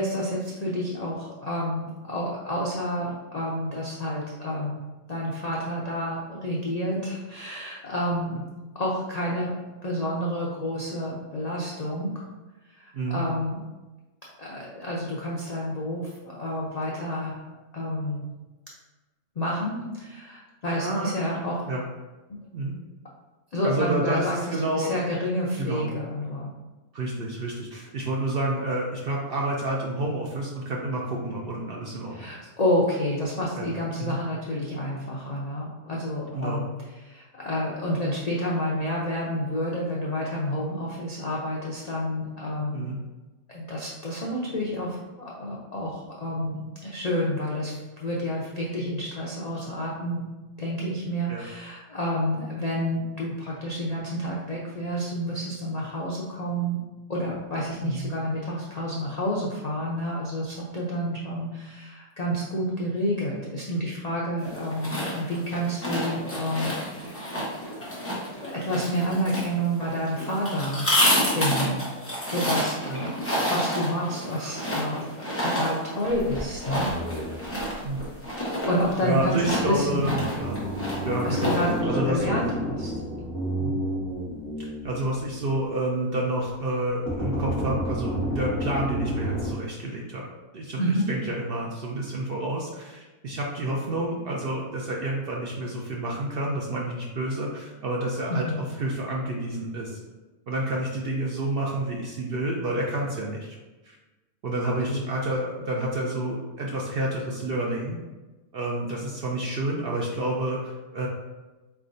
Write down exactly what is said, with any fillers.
Ist das jetzt für dich auch, ähm, au außer, ähm, dass halt, ähm, dein Vater da regiert, ähm, auch keine besondere große Belastung? Mhm. Ähm, äh, also, du kannst deinen Beruf, äh, weiter, ähm, machen, weil es Ah, ist ja auch ja. Mhm. so, Also, weil du da da das ist sagtest, du bist genau ja geringe genau. Pflege nur. Richtig, richtig. Ich wollte nur sagen, äh, ich habe arbeite halt im Homeoffice und kann immer gucken, ob unten alles in Ordnung ist. Okay, das macht die Ja. ganze Mhm. Sache natürlich einfacher, ne? Also, Genau. ähm, äh, und wenn später mal mehr werden würde, wenn du weiter im Homeoffice arbeitest, dann, ähm, Mhm. äh, das das wäre natürlich auch äh, auch, ähm, schön, weil das würde ja wirklich in Stress ausarten, denke ich mir, Ja. ähm, wenn du praktisch den ganzen Tag weg wärst und müsstest dann nach Hause kommen oder, weiß ich nicht, Mhm. sogar in der Mittagspause nach Hause fahren, ne? Also, das habt ihr dann schon ganz gut geregelt. Ist nur die Frage, ähm, wie kannst du, ähm, etwas mehr Anerkennung bei deinem Vater finden für das, was du machst, was, äh, total toll ist, ne? Und auch dein Ja, also, ich ganzes Wissen, glaube ja, was du da also, so das gelernt hast. Also, was ich so, ähm, dann noch, äh, im Kopf habe, also, der Plan, den ich mir jetzt zurechtgelegt habe. Ich habe ich Mhm. denke ja immer so ein bisschen voraus. Ich habe die Hoffnung, also, dass er irgendwann nicht mehr so viel machen kann, das meine ich nicht böse, aber dass er halt Mhm. auf Hilfe angewiesen ist. Und dann kann ich die Dinge so machen, wie ich sie will, weil er kann es ja nicht. Und dann habe ich hat er dann hat er so etwas härteres Learning. Ähm, das ist zwar nicht schön, aber ich glaube, äh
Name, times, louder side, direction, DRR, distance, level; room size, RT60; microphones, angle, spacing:
voice 1, 0.0-4.8 5.1-8.4 8.8-9.5 9.8-12.2 12.7-13.6 14.4-17.4 17.7-18.2 19.4-21.6 22.3-22.4 23.5-26.5 32.1-36.7 37.0-42.9 43.5-47.7 48.0-50.2 50.6-56.8 57.1-67.3 67.8-67.9 68.4-70.8 71.2-71.9 72.2-73.2 73.5-75.0 75.4-76.9 77.3-77.5 78.6-80.2 81.2-82.9 90.8-91.1 98.3-98.6 104.9-105.1, equal, 90° left, -4 dB, 0.3 m, -29 dB
voice 2, 20.7-21.1 21.7-21.8 22.5-22.8 23.6-25.0 25.6-25.9 26.9-32.5 33.6-34.2 36.3-36.7 42.7-43.0 51.3-51.4 57.8-58.1 72.9-73.0 77.8-78.0 79.0-80.7 81.0-82.4 83.6-83.8 84.6-90.2 90.5-100.0 100.5-103.6 103.8-104.0 104.4-108.0 108.5-111.1, right 1 dB, 60° right, -2 dB, 0.6 m, -29 dB
sound 1, 64.4-81.8, equal, 10° left, 0.8 m, -29 dB
sound 2, 76.1-78.1 78.8-78.9 79.2-85.6 87.1-89.5, equal, 15° right, 0.9 m, -31 dB
4.2 x 3.5 x 2.5 m, 1.2 s
omnidirectional pair, 1.5 m